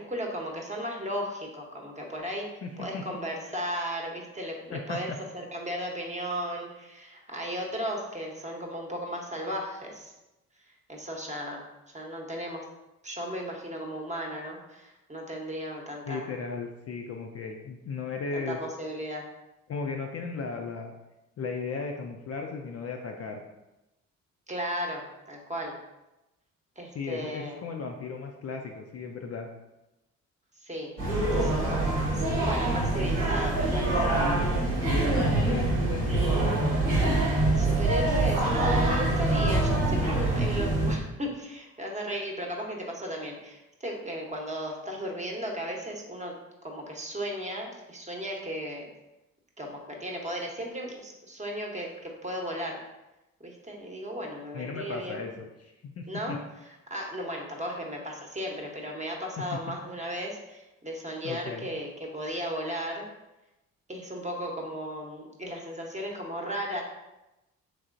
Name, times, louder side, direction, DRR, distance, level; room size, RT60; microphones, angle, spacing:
voice 1, 0.0-2.5 2.8-10.1 10.9-11.7 11.9-12.6 13.0-16.3 18.3-19.2 24.5-25.8 26.8-27.6 30.6-32.2 32.4-34.3 37.5-46.3 46.6-48.9 49.6-52.8 53.4-55.3 56.1-63.0 63.9-66.8, equal, 20° right, 0 dB, 0.9 m, -35 dB
voice 2, 2.6-3.0 4.7-5.2 16.0-18.6 19.7-20.9 21.4-23.4 26.9-29.5 34.1-34.5 34.8-36.7 54.5-56.4 59.4-59.8 61.2-61.7, left 4 dB, 40° left, 3 dB, 0.4 m, -36 dB
sound 1, 31.0-40.9, right 2 dB, 80° right, 1.1 m, -25 dB
3.6 x 3.2 x 2.5 m, 0.96 s
hypercardioid pair, 40°, 38 cm